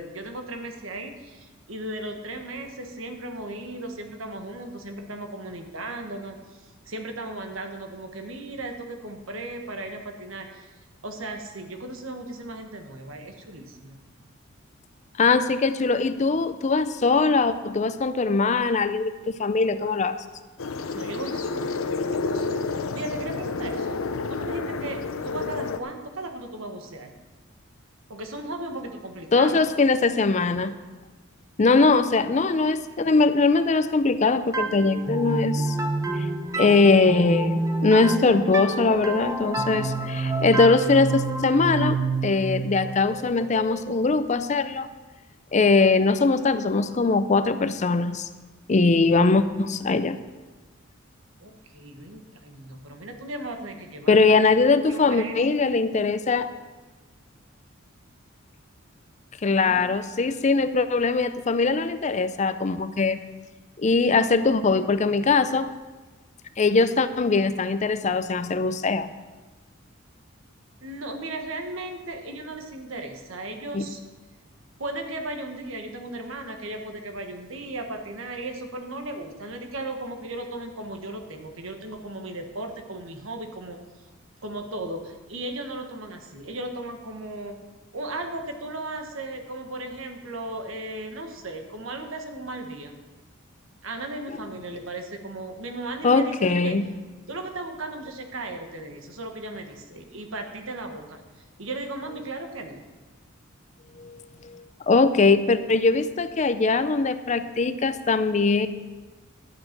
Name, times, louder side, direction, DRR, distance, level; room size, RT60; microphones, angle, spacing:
voice 1, 0.0-10.7 11.0-14.0 20.9-21.8 22.1-24.0 24.3-27.1 28.1-29.5 31.7-31.9 51.4-54.4 54.9-55.4 59.7-59.8 70.8-74.0 74.8-83.8 84.4-87.6 87.9-93.0 93.8-96.8 97.3-101.2 101.6-102.9, right 2 dB, 75° right, 5 dB, 1.4 m, -36 dB
voice 2, 15.2-20.2 29.3-30.7 31.6-35.8 36.2-36.3 36.6-44.9 45.5-48.3 48.7-50.2 54.1-56.5 59.4-63.2 63.8-65.7 66.6-69.1 73.7-73.9 96.0-96.8 104.0-104.2 104.4-108.7, left 3 dB, 35° left, 12 dB, 0.5 m, -21 dB
sound 1, 20.6-25.8, left 4 dB, 85° left, 0.6 m, -29 dB
sound 2, 34.5-44.1, right 2 dB, 15° right, 1.0 m, -28 dB
11.5 x 7.9 x 6.0 m, 1.2 s
head